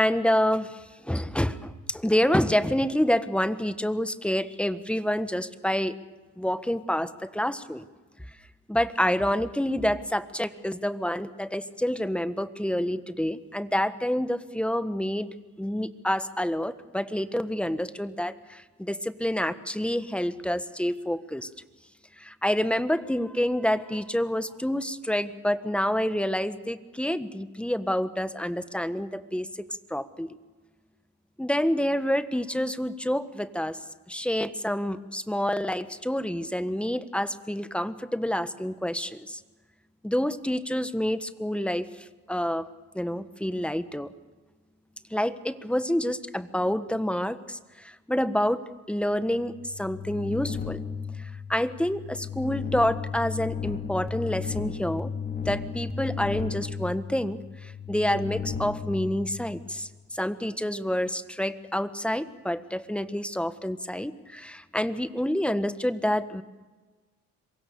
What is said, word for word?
And uh, there was definitely that one teacher who scared everyone just by walking past the classroom. But ironically, that subject is the one that I still remember clearly today. And that time, the fear made me, us alert, but later we understood that discipline actually helped us stay focused. I remember thinking that teacher was too strict, but now I realize they cared deeply about us understanding the basics properly. Then there were teachers who joked with us, shared some small life stories, and made us feel comfortable asking questions. Those teachers made school life, uh, you know, feel lighter. Like it wasn't just about the marks, but about learning something useful. I think a school taught us an important lesson here that people aren't just one thing, they are mix of many sides. Some teachers were strict outside but definitely soft inside, and we only understood that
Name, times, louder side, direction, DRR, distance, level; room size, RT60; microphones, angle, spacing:
voice 1, 0.0-6.0 6.4-7.8 8.7-15.3 15.6-21.5 22.2-29.5 29.9-30.4 31.4-33.8 34.1-39.4 40.0-42.7 42.9-44.1 45.1-48.6 48.9-50.8 51.2-55.1 55.4-66.4, equal, 5° left, 11 dB, 1.4 m, -28 dB
sound 1, 49.3-59.9, left 6 dB, 30° left, 2.3 m, -35 dB
27.0 x 23.5 x 7.0 m, 1.3 s
cardioid pair, 90°, 30 cm